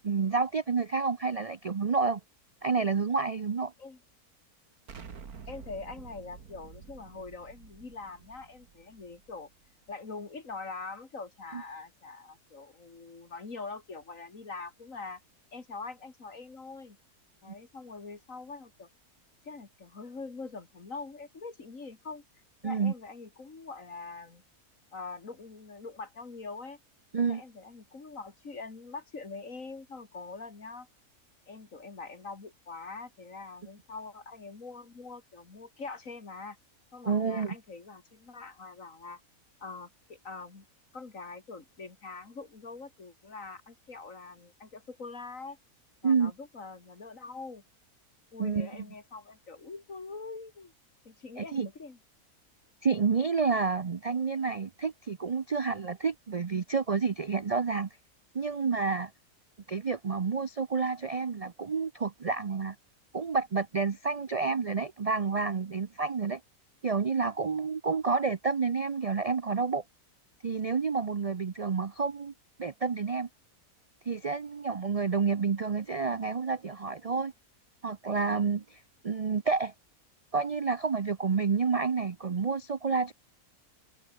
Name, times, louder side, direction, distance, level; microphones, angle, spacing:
voice 1, 0.0-2.2 2.6-3.7 11.5-11.6 22.6-22.9 27.1-27.4 37.0-37.5 46.0-46.3 48.4-48.7 51.4-51.7 52.8-57.9 58.3-59.1 59.7-62.8 63.1-66.4 66.8-69.8 70.4-72.3 72.6-73.3 74.1-77.3 77.8-79.7 80.3-83.1, right 5 dB, 45° right, 0.4 m, -29 dB
Explosion, 4.9-9.7, right 6 dB, 75° right, 2.3 m, -49 dB
voice 2, 5.5-9.5 9.9-15.2 15.5-17.0 17.4-18.9 19.4-22.2 22.6-24.4 24.9-26.8 27.2-30.9 31.5-36.6 36.9-39.2 39.6-40.6 40.9-45.6 46.0-47.6 48.3-50.7 51.0-52.0, left 4 dB, 60° left, 3.2 m, -43 dB
omnidirectional pair, 1.6 m